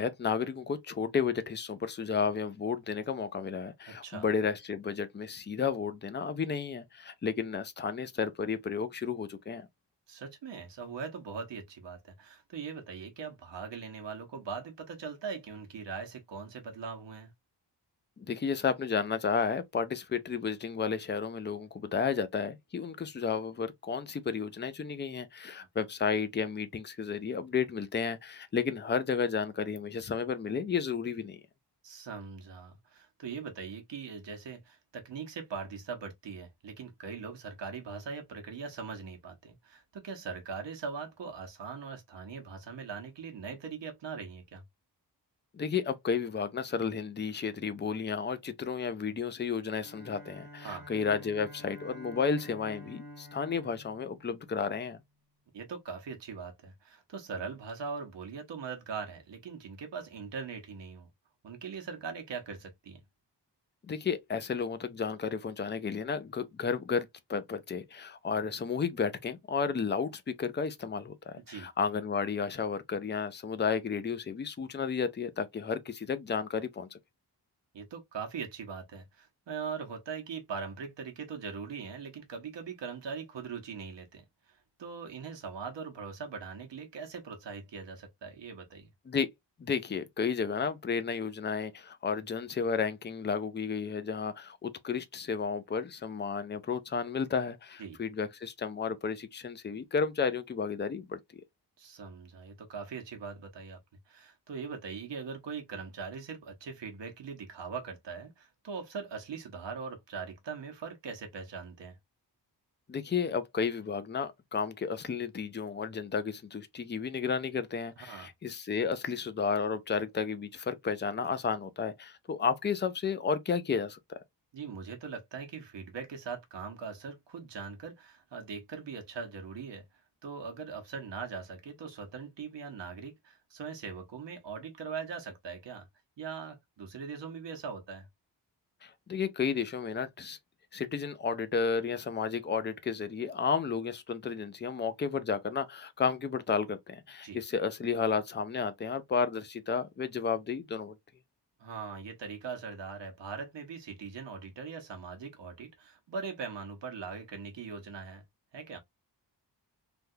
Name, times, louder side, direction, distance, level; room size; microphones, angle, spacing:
voice 1, 0.0-9.7 18.2-31.4 45.5-55.0 63.8-77.0 89.1-89.3 89.6-101.2 112.9-124.2 138.8-140.4 140.7-151.0, left 6 dB, 25° left, 0.4 m, -32 dB
voice 2, 10.1-17.3 25.6-25.7 31.8-44.6 50.6-50.9 55.5-61.1 61.4-63.0 71.4-71.7 77.7-88.9 97.8-98.0 101.8-103.8 104.1-112.0 118.0-118.3 124.5-129.8 130.2-135.9 136.2-138.1 147.2-147.4 151.6-158.2 158.5-158.8, right 5 dB, 85° right, 0.9 m, -41 dB
Bowed string instrument, 49.7-54.9, equal, 60° left, 1.6 m, -49 dB
3.4 x 2.3 x 2.6 m
wide cardioid pair, 155°, 42 cm